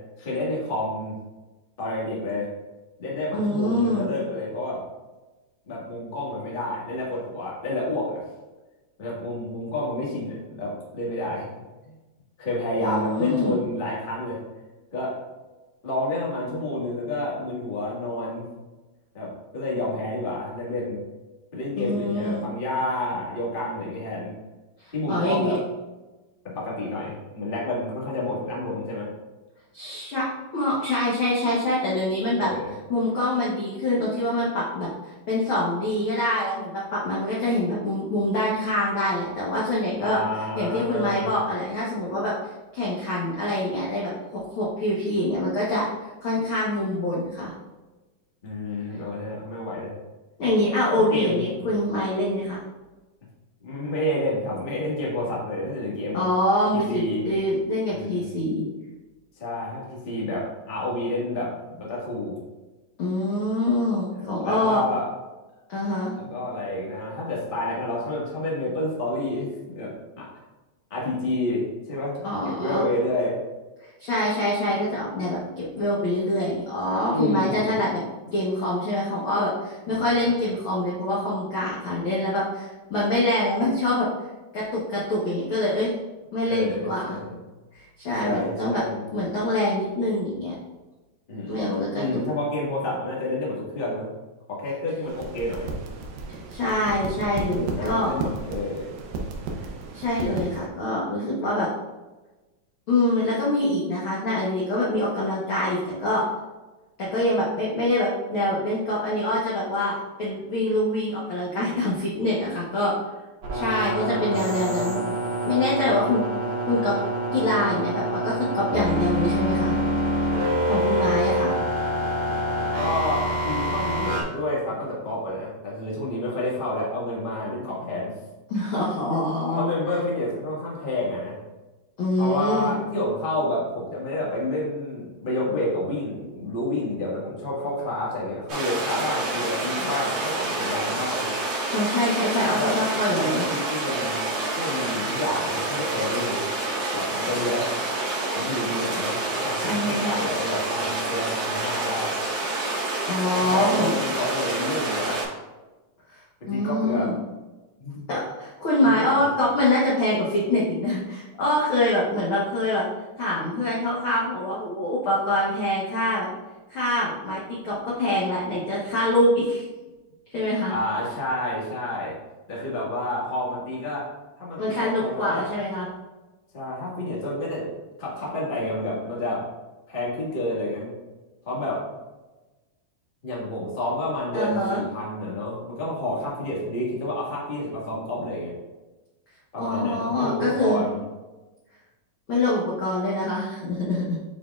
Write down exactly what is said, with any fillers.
เคยเล่นในคอมตอนเด็กเลยเล่นได้มาอืชั่วโมงนึงแล้วเลิกมเลยเพราะว่าแบบมุมกล้องมันไม่ได้เล่นแล้วปวดหัวเล่นแล้วอ้วกอะแบบมุมมุมกล้องมันไม่ชินอะแบบเล่นไม่ได้เคยพยาอืยามแบบเล่นชนมหลายครั้งเลยก็ลองได้ประมาณชั่วโมงนึงแล้วก็มึนหัวนอนแบบก็เลยยอมแพ้ดีกว่าเล่นเล่นไปเล่นเกอืมอื่นเนี่ยแบบฟังมย่าโยกังอะไรอย่างเงี้ยแทนที่มุอ๋ออย่างงี้ มกล้องแบบปกติหน่อยเหมือนแรกมันค่อนข้างจะหมดด้านบนใช่ไหมใช่เหมาะใช่ใช่ใช่ใช่แต่เดี๋ยวนี้มันแบบเออมุมกล้องมันดีขึ้นตรงที่ว่ามันปรับแบบเป็นสองดีก็ได้แล้วเหมือนแบบปรับมามันก็จะเห็นแบบมุมมุมด้านข้างได้แหละแต่ว่าส่วนใหญ่ก็อ่อย่างที่าคุณไม้บอกอะไรถ้าสมมติว่าแบบแข่งขันอะไรอย่างเงี้ยในแบบหกหกพีพีอย่างเงี้ยมันก็จะค่อนข้างมุมบนค่ะอืมเราเนี่ยไม่ไหวเลยอย่างนี้ อาร์ โอ วี อวีเกม อย่างนี้คุณไม้เล่นไหมคะไม่ได้เล่นครับไม่ได้เล่นเกมโทรศัพท์เลยเล่นแต่เกมอ๋อพีซี มือถือเล่นเล่นกับพีซีใช่ถ้า พี ซี แบบ อาร์ โอ วี เล่นแบบ Dota ทูอืมของอ้อแล้วก็อ่าฮะแล้วก็อะไรอีกนะถ้าเกิดสไตล์แล้วกันเราชอบชอบเล่น Maple Story แบบอ่ะ อาร์ พี จี ใช่ไหมอ๋เก็บเวลไปอ เรื่อยใช่ใช่ใช่ก็จะออกแนวแบบเก็บเวลไปเรื่อยๆอ๋อๆอืคุณไม้จะถนัดมแบบเกมคอมใช่ไหมของอ้อแบบไม่ค่อยเล่นเกมคอมเลยเพราะว่าคอมกากค่ะเล่นแล้วแบบมันไม่แรงแล้วมันชอบแบบกระตุกกระตุกอย่างนี้ก็เลยเอ้ยไม่เออเล่นดีกว่าใช่ใช่ใช่มันต้องแบบเหมือนต้องแรงนิดนึงอย่างเงี้ยอืมไม่งั้นมันก็กระตุก อืมเฉพาะเกมโทรศัพท์มันน่าจะเล่นได้หมดทุกเครื่องนะขอแค่เครื่องที่มันโอเคหน่อยใช่ใช่เลยก็น่าจะเล่นหมดเออใช่เลยค่ะก็รู้สึกว่าแบบอืมแล้วก็มีอีกนะคะงานอดิเรกก็แบบมีออกกำลังกายอีกแต่ก็ แต่ก็ยังแบบไม่ไม่ได้แบบแนวแบบเล่นกอล์ฟอันนี้อ้อจะแบบว่าเป็นวิ่งลู่วิ่งออกกำลังกายตามฟิตเนสอะค่ะก็อ่ใช่ก็จะาเป็นแนวแนวนั้นไม่แน่ใจว่าคุณคุณกับกีฬาอย่างเงี้ยแบบว่าก็คือกอล์ฟอย่างเดียวเลยใช่ไหมคะของคุณไม้อะค่ะก็มีเข้าฟิตเนสด้วยครับตั้งแต่กอล์ฟอะนะแต่คือช่วงนี้ไม่ค่อยได้เข้าแล้วเอาเงินมาเล่นกอล์ฟแทนอ๋อเพราะเมมเบอร์ฟิตเนสมันค่อนข้างแพงอะนะ อืเพราะว่ามที่ผมเข้าแบบผมจะไม่ได้แบบไปเล่นไปยกเวทกับวิ่งรู้วิ่งเดี๋ยวแต่ผมชอบเข้าคลาสอะไรเงี้ยเข้าโยคะบ้างมีอะไรวิ่งบ้างก็ออกกำลังกายบ้างใช่ใช่ใช่ใช่อ้อก็ชอบเข้าอยู่ซึ่งซึ่งมันซึ่งมันมีทุกอย่างไม่เคยเลยไปเรียนผมอยู่ดีผมใช่ใช่ใช่แบบแบบเรียนได้อ๋ก็อก็เลยเรื่องเลยจอืริงๆก็เผื่อม แต่คุณหมายอ้อว่าก๊อปมันน่าจะแพงกว่าฟิตเนสอีกนะอ้อเคยแบบเหมือนแบบเคยแบบถามเพื่อนคร่าวๆเขาบอกว่าโอ้โหอุปกรณ์แพงค่าแบบค่าไม้ตีกอล์ฟก็แพงละไหนจะค่าลูกอีกใช่ไหมคะอ่าใช่ใช่แต่คือแบบว่าพอมันตีก็ถ้ามันมันตีกอล์ฟสนุกกว่าไปมันก็ ใช่ไหมคะใช่ถ้าฟิตเนสมันก็จะทับทับกันไปไงมันแบบมันจะแพงขึ้นเกินอะไรเงี้ยเพราะแบบอย่างผมซ้อมก็ประมาณเดือนละเออฮะสี่พันเนอะมันก็พอค่าฟิตเนสดีคิดว่าเอาค่าฟิตเนสมาซ้อมกอล์ฟเลยไงปอ๋อระมาณนั้นไม่รวมอุก็คือปกรณ์ไม่รวมอุปกรณ์เลยนะคะ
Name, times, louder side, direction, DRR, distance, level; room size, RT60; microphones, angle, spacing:
voice 1, 0.2-1.1 1.8-2.5 3.0-4.8 5.7-8.2 9.0-11.5 11.8-11.9 12.4-14.4 14.9-15.1 15.8-18.4 19.1-21.0 21.5-24.3 24.9-25.6 26.4-29.1 32.4-32.7 40.0-41.3 48.4-50.0 50.9-51.6 53.6-56.3 56.7-57.2 57.9-58.3 59.4-62.4 64.1-65.1 66.2-70.3 70.9-73.4 77.1-77.7 80.1-80.3 86.5-87.4 88.2-89.1 91.3-94.1 94.5-95.7 97.7-98.9 113.9-115.0 122.7-128.1 129.1-129.2 129.5-131.4 132.2-141.3 142.4-142.8 143.1-144.2 144.6-146.4 146.9-147.7 148.3-152.1 153.3-155.2 156.4-157.1 157.8-158.1 158.8-159.3 170.7-172.1 172.5-174.0 174.4-175.4 176.5-177.7 178.0-179.4 179.9-181.0 181.4-181.8 183.2-188.5 189.5-191.0, left 1 dB, 55° left, -5 dB, 0.5 m, -29 dB
voice 2, 3.3-4.1 12.8-13.6 21.8-22.4 25.1-25.6 29.7-30.3 30.5-32.5 32.9-40.2 40.6-42.3 42.7-45.9 46.2-47.5 50.4-52.6 56.1-58.6 63.0-64.8 65.7-66.2 72.2-72.8 74.0-78.0 78.3-84.1 84.5-86.0 86.3-87.2 87.7-88.8 89.1-90.5 91.5-92.2 96.5-98.1 99.9-101.7 102.9-106.3 107.0-112.9 113.5-115.0 115.4-116.2 116.7-117.0 117.3-119.8 120.6-121.5 128.5-129.7 132.0-132.7 141.7-143.5 149.6-150.1 153.1-153.9 156.5-157.2 158.1-162.8 163.2-166.3 166.7-169.6 170.3-170.7 174.6-175.9 184.3-184.8 189.6-190.9 192.3-194.2, left 1 dB, 85° left, -6 dB, 1.1 m, -25 dB
sound 1, 95.1-100.7, right 3 dB, 75° right, 2.3 m, -33 dB
sound 2, 113.4-124.2, equal, 60° right, 2.7 m, -26 dB
sound 3, 138.5-155.2, right 2 dB, 40° right, 2.0 m, -28 dB
8.9 x 4.5 x 2.4 m, 1.1 s
omnidirectional pair, 4.0 m